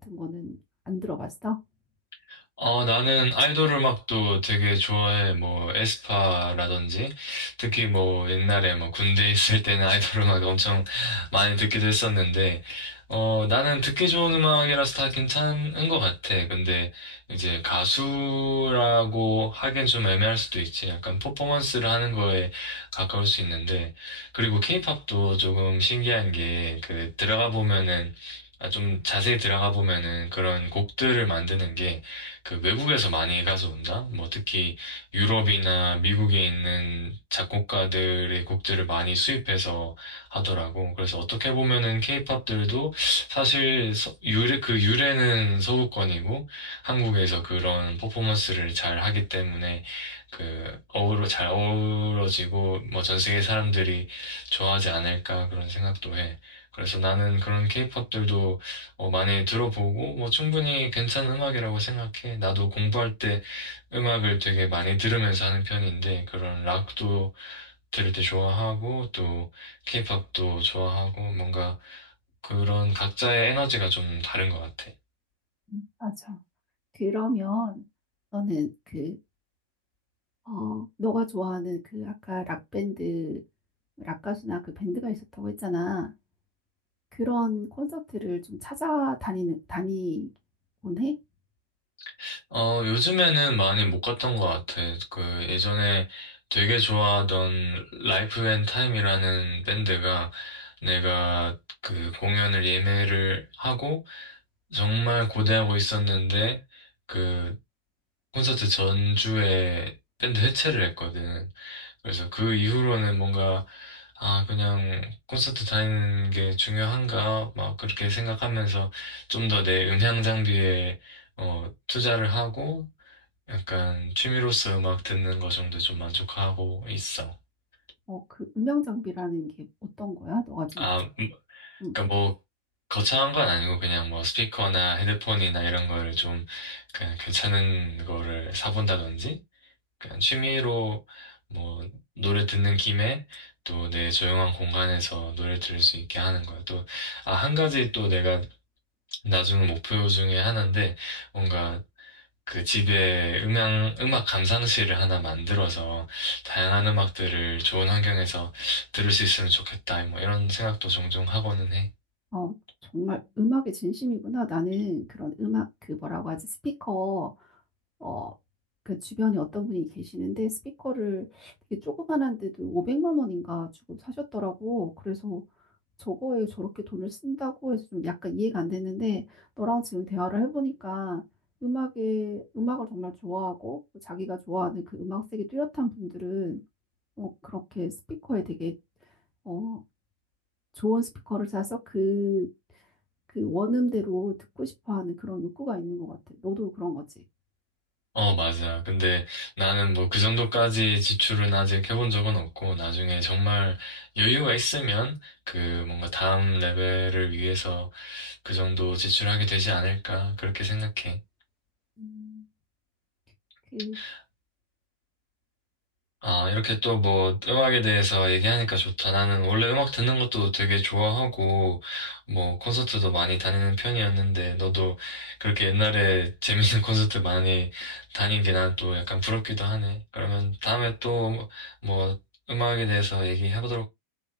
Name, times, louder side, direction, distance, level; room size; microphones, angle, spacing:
voice 1, 0.1-0.6 0.9-1.6 75.7-76.4 76.9-77.8 78.3-79.2 80.5-83.4 84.0-86.1 87.1-90.3 90.8-91.2 128.1-129.7 130.0-130.8 131.8-131.9 162.3-162.5 162.9-166.4 166.6-167.3 168.0-168.3 168.9-170.5 170.8-175.4 176.1-181.2 181.6-183.8 184.1-186.6 187.2-188.7 189.5-189.8 190.8-192.5 193.3-196.2 196.4-197.2 212.0-212.5 213.7-214.0, left 2 dB, 10° left, 0.7 m, -30 dB
voice 2, 2.3-72.1 72.4-74.9 92.2-101.5 101.8-104.4 104.7-107.5 108.3-109.9 110.2-122.9 123.5-127.3 130.8-132.3 132.9-139.4 140.0-141.9 142.2-148.5 149.2-161.9 198.1-211.2 213.9-214.2 216.2-232.1 232.5-233.9, left 1 dB, 60° left, 1.8 m, -25 dB
3.2 x 2.1 x 2.5 m
figure-of-eight pair, 90°, 0 cm